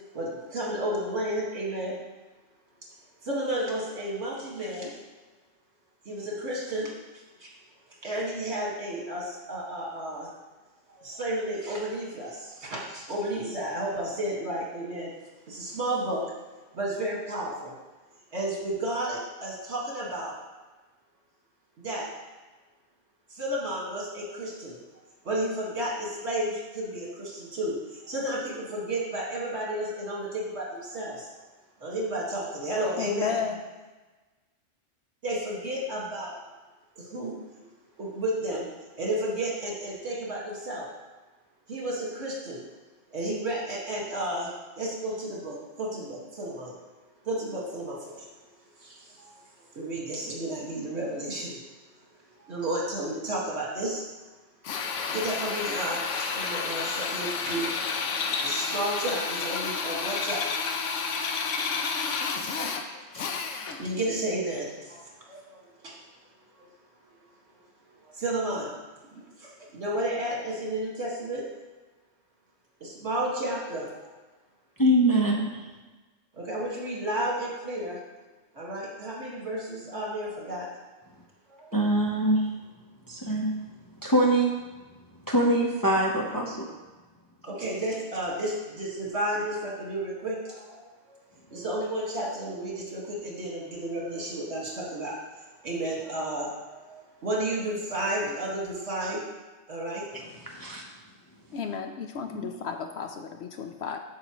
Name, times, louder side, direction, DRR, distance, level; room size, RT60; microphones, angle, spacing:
voice 1, 0.1-1.9 3.2-4.9 6.1-6.9 7.4-7.5 8.0-10.3 10.9-16.3 16.7-17.7 18.3-20.3 21.8-22.1 23.3-24.8 25.2-31.3 31.8-33.4 35.2-36.3 37.0-37.4 38.0-38.7 39.0-40.9 41.7-42.6 43.1-44.5 44.8-46.7 47.2-48.5 48.8-51.6 52.4-54.0 55.1-57.7 58.4-60.6 62.5-62.8 63.1-65.9 66.5-66.7 68.0-68.7 69.2-71.5 72.8-74.0 76.3-78.0 78.5-80.7 81.5-81.8 87.5-95.2 95.6-99.2 99.7-100.1, right 1 dB, 65° right, -4 dB, 2.1 m, -32 dB
voice 2, 33.0-33.6 101.5-104.0, left 6 dB, 65° left, 5 dB, 0.8 m, -33 dB
Drill, 54.6-63.9, left 5 dB, 85° left, 1.0 m, -30 dB
voice 3, 74.8-75.6 81.7-82.5 83.1-83.5 84.0-84.5 85.3-86.7 99.0-99.1 100.5-100.8 102.3-102.5, right 1 dB, 20° left, -1 dB, 0.6 m, -24 dB
8.7 x 6.7 x 3.0 m, 1.2 s
omnidirectional pair, 1.2 m